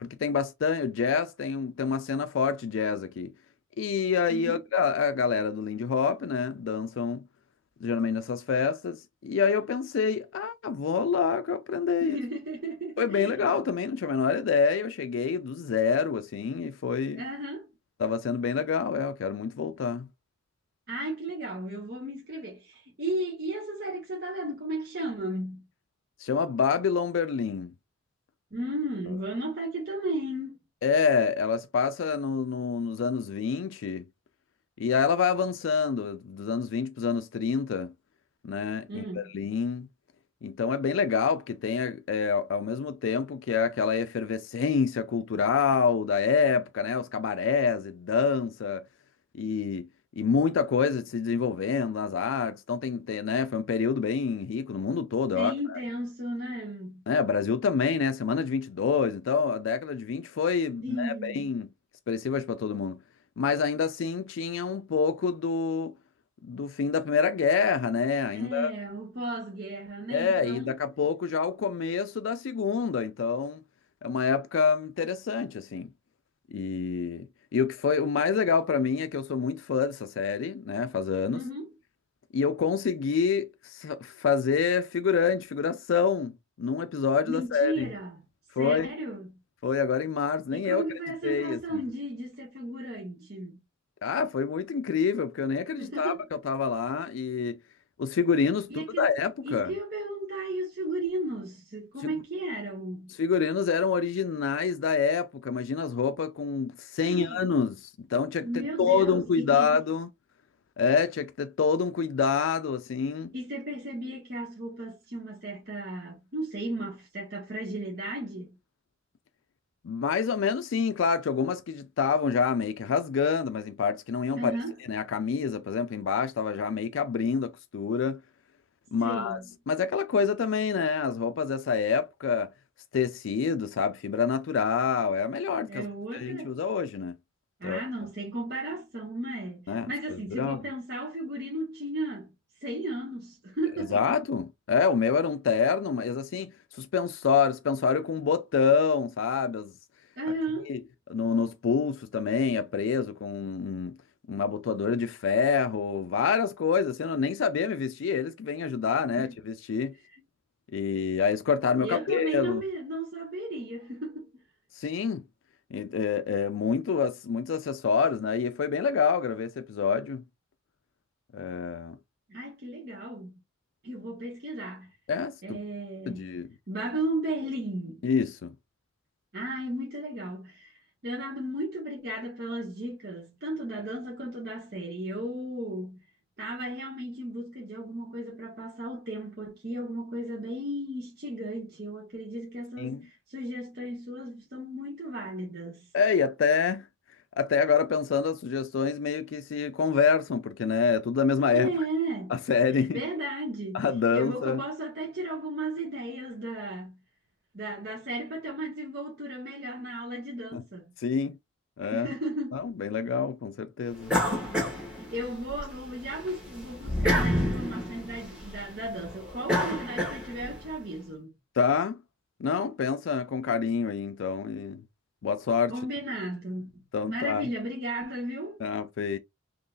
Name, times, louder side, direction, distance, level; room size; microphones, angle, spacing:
voice 1, 0.2-3.3 3.8-7.3 7.8-9.0 9.2-12.2 13.0-17.2 18.0-20.1 26.2-27.7 29.1-29.2 30.8-34.1 34.8-37.9 38.4-39.9 40.4-48.9 49.3-49.9 50.2-55.8 57.1-61.7 62.1-63.0 63.4-65.9 66.4-68.7 70.1-73.6 74.0-75.9 76.5-77.3 77.5-81.4 82.3-87.9 88.6-88.9 89.6-90.8 91.2-91.8 94.0-96.1 96.4-97.6 98.0-99.7 102.0-102.1 103.2-108.5 108.8-110.1 110.8-113.3 119.8-124.6 124.9-128.2 128.9-129.4 129.7-132.5 132.9-135.8 136.1-137.2 137.6-137.8 139.7-140.6 143.9-149.7 150.7-150.8 151.1-154.0 154.3-159.9 160.7-162.6 164.8-165.2 165.7-170.2 171.3-172.0 175.1-175.6 176.1-176.5 178.0-178.5 192.8-193.0 195.9-196.8 197.4-201.7 202.3-203.0 203.7-204.6 210.5-210.6 211.0-211.4 211.8-212.1 212.5-214.1 221.6-222.0 222.4-224.8 225.2-225.7 226.9-227.5 228.6-229.2, left 6 dB, 75° left, 0.4 m, -27 dB
voice 2, 4.3-4.6 12.0-13.4 17.1-17.7 20.9-25.6 28.5-30.6 38.9-39.3 55.3-57.0 60.8-61.4 68.3-70.7 81.3-81.7 87.2-88.2 88.6-89.3 90.5-93.6 95.8-96.2 98.7-99.1 99.4-103.1 107.0-107.4 108.4-109.8 113.3-118.6 124.3-124.8 129.0-129.5 135.7-136.5 137.6-142.3 142.6-144.2 150.2-150.7 159.2-159.3 161.8-164.4 172.3-173.3 173.8-174.9 175.4-176.3 176.7-178.0 179.3-180.7 181.0-186.0 186.4-195.9 201.5-202.3 202.9-203.9 204.1-207.0 207.5-210.8 211.9-212.6 215.0-221.3 225.7-228.6, right 1 dB, 55° right, 1.3 m, -34 dB
sound 1, 214.1-215.6 216.0-220.6, left 1 dB, 5° right, 1.3 m, -29 dB
3.8 x 3.1 x 2.4 m
head